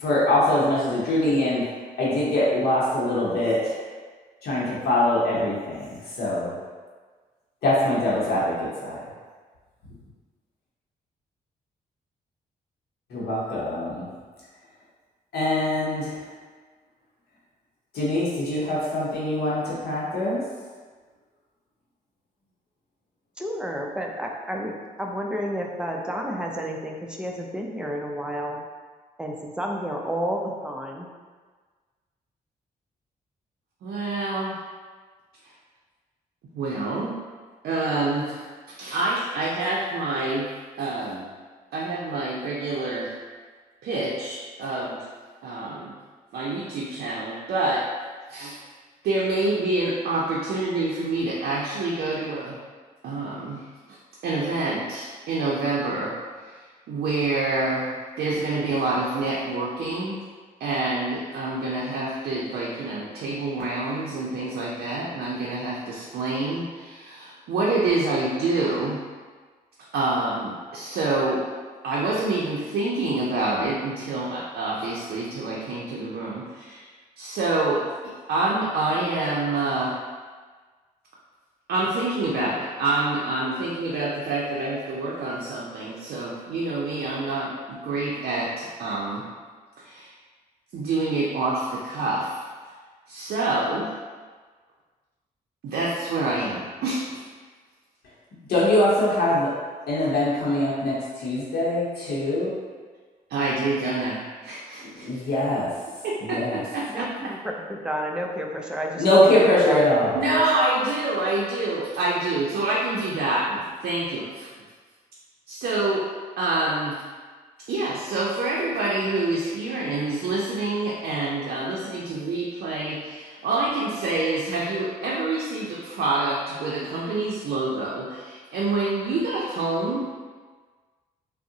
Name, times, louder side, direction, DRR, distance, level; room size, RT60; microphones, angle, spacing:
voice 1, 0.0-1.6 2.0-3.8 4.4-6.5 7.6-9.0 13.1-14.1 15.3-16.2 17.9-20.4 98.5-99.5 99.9-102.5 104.8-105.8 106.3-106.6 109.0-110.2, left 1 dB, 80° left, -7 dB, 0.7 m, -23 dB
voice 2, 23.4-28.6 29.2-31.1 106.9-109.3 109.6-110.4, equal, 5° right, 0 dB, 0.4 m, -31 dB
voice 3, 33.8-34.6 36.5-37.2 37.6-38.4 38.8-40.5 40.8-41.3 41.7-43.1 43.8-45.0 45.4-45.9 46.3-47.8 48.3-48.6 49.0-52.6 53.0-54.0 54.2-56.1 56.9-60.2 60.6-69.0 69.9-71.4 71.8-76.9 77.2-80.0 81.7-89.2 89.8-90.1 90.7-92.4 93.1-93.9 95.6-97.2 103.3-105.2 106.0-107.1 110.1-114.5 115.5-116.0 116.4-117.0 117.7-130.2, right 2 dB, 75° right, -4 dB, 0.5 m, -27 dB
3.5 x 2.0 x 2.6 m, 1.4 s
cardioid pair, 85°, 16 cm